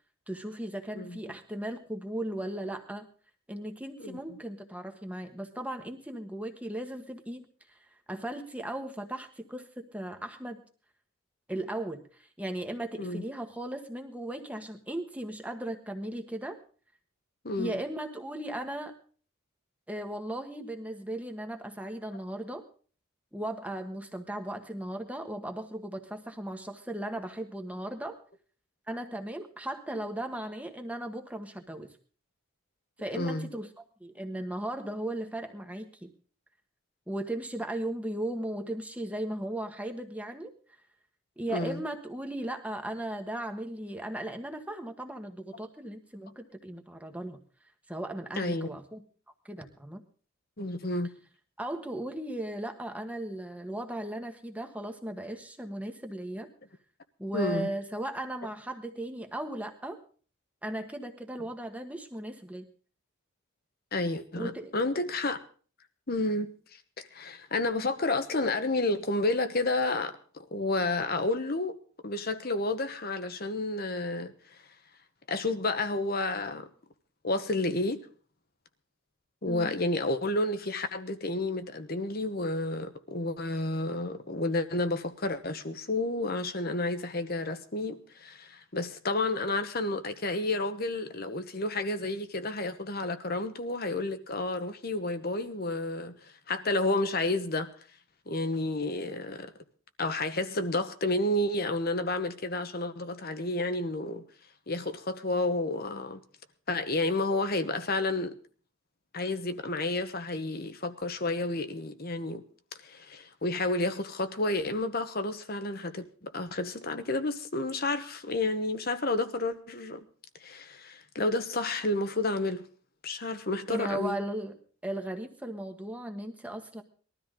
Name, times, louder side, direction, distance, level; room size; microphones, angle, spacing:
voice 1, 0.3-3.1 3.5-7.8 8.1-10.6 11.5-16.6 17.6-18.9 19.9-22.6 23.3-28.2 28.9-31.9 33.0-33.7 34.0-36.1 37.1-40.5 41.4-47.4 47.9-49.0 49.4-50.0 51.6-56.5 57.2-60.0 60.6-62.7 64.4-64.7 79.5-79.8 123.7-124.6 124.8-126.8, right 1 dB, 5° right, 1.4 m, -37 dB
voice 2, 17.4-17.8 33.1-33.5 41.5-41.8 48.4-48.7 50.6-51.1 57.3-57.7 63.9-65.4 66.1-66.5 67.1-71.8 72.0-74.3 75.3-76.7 77.2-78.0 79.4-96.2 96.5-97.7 98.3-99.5 100.0-104.2 104.7-106.2 106.7-108.4 109.1-112.4 112.8-120.0 120.4-122.7 123.0-124.2, left 2 dB, 45° left, 1.1 m, -30 dB
20.5 x 13.0 x 3.8 m
head